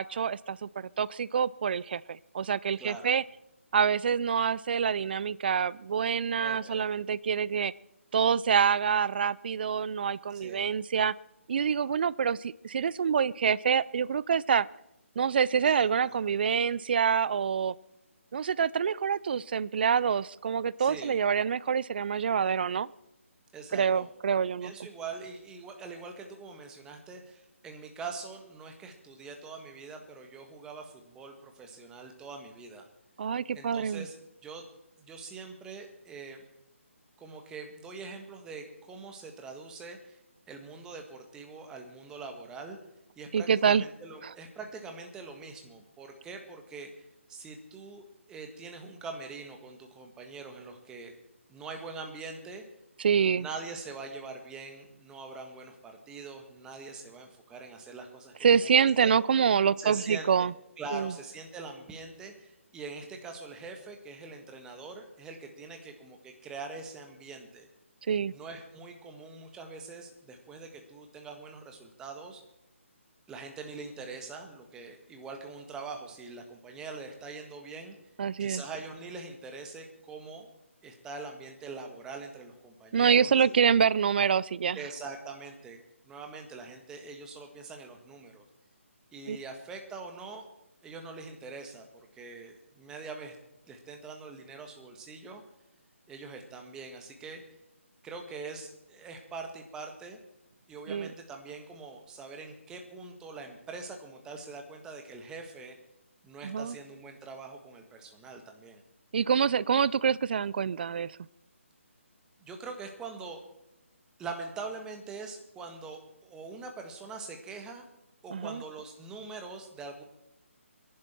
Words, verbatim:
gacho, está súper tóxico por el jefe. O sea, que el Claro. jefe a veces no hace la dinámica buena, Okey. solamente quiere que todo se haga rápido, no hay Sí. convivencia. Y yo digo, bueno, pero si si eres un buen jefe, yo creo que hasta, no sé, si haces alguna convivencia o, no sé, tratar mejor a tus empleados, como que todos se la Sí. llevarían mejor y sería más llevadero, ¿no? Exacto. Creo creo yo, no Pienso sé. igual, y igua al igual que tú, como mencionaste, en mi caso, no es que estudié toda mi vida, pero yo jugaba fútbol profesional toda mi vida. Ay, qué padre. Entonces, yo yo siempre, eh, como que doy ejemplos de cómo se traduce el mundo deportivo al mundo laboral, y es ¿Y qué tal? prácticamente lo es prácticamente lo mismo. ¿Por qué? Porque si tú, eh, tienes un camerino con tus compañeros en los que no hay buen ambiente, Sí. nadie se va a llevar bien, no habrán buenos partidos, nadie se va a enfocar en hacer las cosas que Se tiene que siente, hacer. ¿no? Como lo Se siente, tóxico. claro, Sí. se siente el ambiente, y en este caso el jefe, que es el entrenador, es el que tiene que como que crear ese ambiente. Sí. No es muy común muchas veces, después de que tú tengas buenos resultados, la gente ni le interesa, lo que igual que en un trabajo, si la compañía le está yendo bien, Así quizás es. a ellos ni les interese cómo está el ambiente laboral entre los No, ellos compañeros, solo ni quieren ver números y ya. exactamente. Nuevamente, la gente, ellos solo piensan en los números. Sí. Y afecta o no, ellos no les interesa, porque media vez le esté entrando el dinero a su bolsillo, ellos están bien. Así que creo que es, es parte y parte, y Sí. obviamente también como saber en qué punto la empresa como tal se da cuenta de que el jefe no está Ajá. haciendo un buen trabajo con el personal también. ¿Y cómo se cómo tú crees que se dan cuenta de eso? Yo creo que es cuando, lamentablemente es cuando o una persona se queja o Ajá. cuando los números de algún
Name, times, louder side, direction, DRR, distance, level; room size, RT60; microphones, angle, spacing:
voice 1, 0.0-3.2 3.7-7.7 8.1-11.1 11.5-14.7 15.2-17.7 18.3-22.9 23.7-24.7 33.2-34.1 43.3-43.8 44.2-44.3 53.0-53.5 58.4-60.5 60.9-61.1 68.1-68.3 78.2-78.6 82.9-84.8 89.3-89.4 100.9-101.1 106.4-106.8 109.1-111.1 118.3-118.6, right 7 dB, 45° right, 21 dB, 0.5 m, -26 dB
voice 2, 2.8-3.1 6.4-6.9 10.3-10.6 15.8-16.2 20.8-21.2 23.5-24.1 24.6-32.8 33.5-34.2 34.4-34.7 35.0-36.4 37.2-40.2 40.5-42.8 43.2-51.1 51.5-52.6 53.3-59.1 59.8-60.5 60.8-67.7 68.3-72.4 73.3-78.0 78.4-80.5 80.8-83.5 84.7-88.4 89.1-90.4 90.8-91.9 92.1-93.4 93.7-95.4 96.1-97.4 98.0-100.2 100.7-105.8 106.2-108.8 112.4-113.4 114.2-117.8 118.2-120.0, right 4 dB, 10° right, 4 dB, 1.6 m, -43 dB
24.5 x 11.0 x 4.4 m, 0.89 s
figure-of-eight pair, 155°, 7 cm